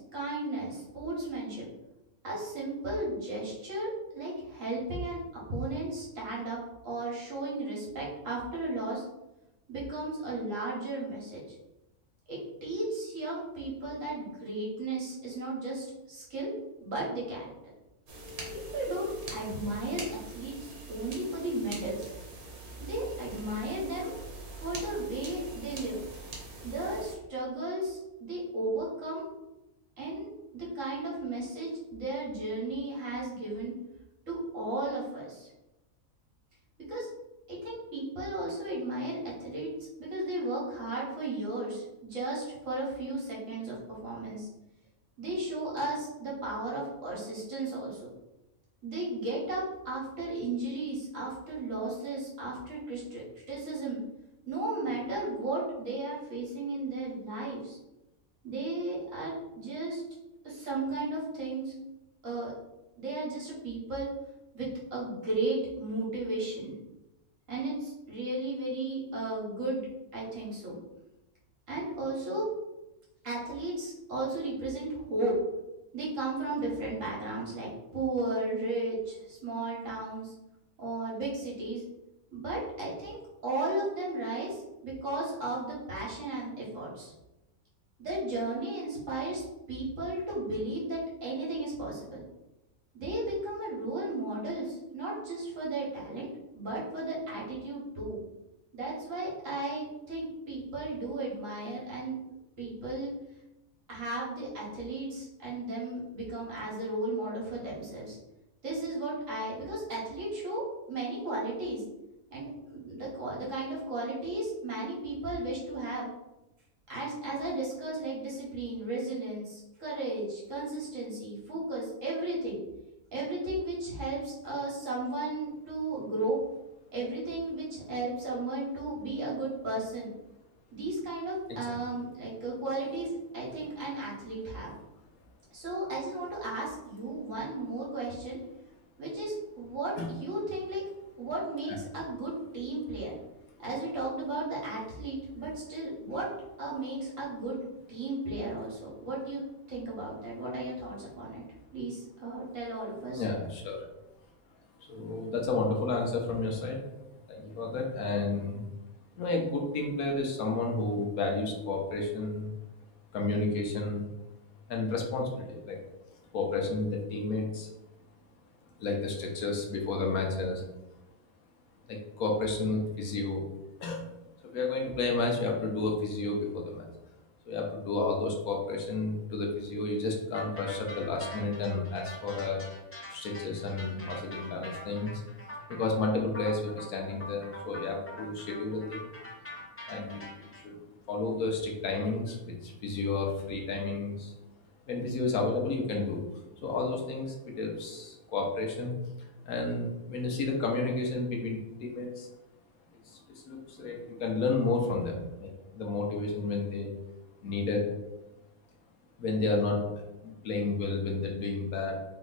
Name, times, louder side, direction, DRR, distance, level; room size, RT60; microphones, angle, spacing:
voice 1, 0.0-1.6 2.2-9.0 9.7-11.5 12.3-16.5 16.8-17.4 18.5-22.1 22.8-24.1 24.6-26.0 26.6-29.3 30.0-30.3 30.5-33.7 34.3-35.5 36.9-37.1 37.5-39.7 40.0-44.5 45.2-48.1 48.8-54.0 54.5-57.8 58.4-60.0 60.4-61.7 62.2-62.5 63.0-64.1 64.5-66.7 67.5-69.8 70.1-70.8 71.7-72.5 73.2-75.4 75.9-80.3 80.8-81.8 82.3-87.1 88.0-92.2 92.9-96.3 96.5-98.2 98.7-102.2 102.6-103.1 103.9-108.2 108.6-111.8 112.3-116.1 116.9-122.6 123.1-126.4 126.9-130.1 130.7-134.7 135.5-138.4 139.0-140.8 141.2-143.1 143.6-146.3 146.6-149.4 149.7-151.4 151.7-153.2, right 2 dB, 60° right, -5 dB, 1.7 m, -35 dB
sound 1, 18.1-27.2, right 2 dB, 80° right, 1.4 m, -43 dB
voice 2, 153.1-153.8 154.8-156.8 157.3-158.7 159.2-162.5 163.1-164.1 164.7-165.8 166.3-167.7 168.8-170.6 171.9-173.4 173.8-174.1 174.5-176.9 177.4-182.6 183.1-185.2 185.7-189.1 189.9-190.3 190.6-194.3 194.9-196.2 196.6-202.3 203.0-206.9 207.4-207.9 209.2-212.0, left 3 dB, 80° left, 1 dB, 1.2 m, -31 dB
sound 2, 180.3-190.6, left 1 dB, 20° left, 0.3 m, -44 dB
3.4 x 3.0 x 3.9 m, 0.94 s
omnidirectional pair, 1.5 m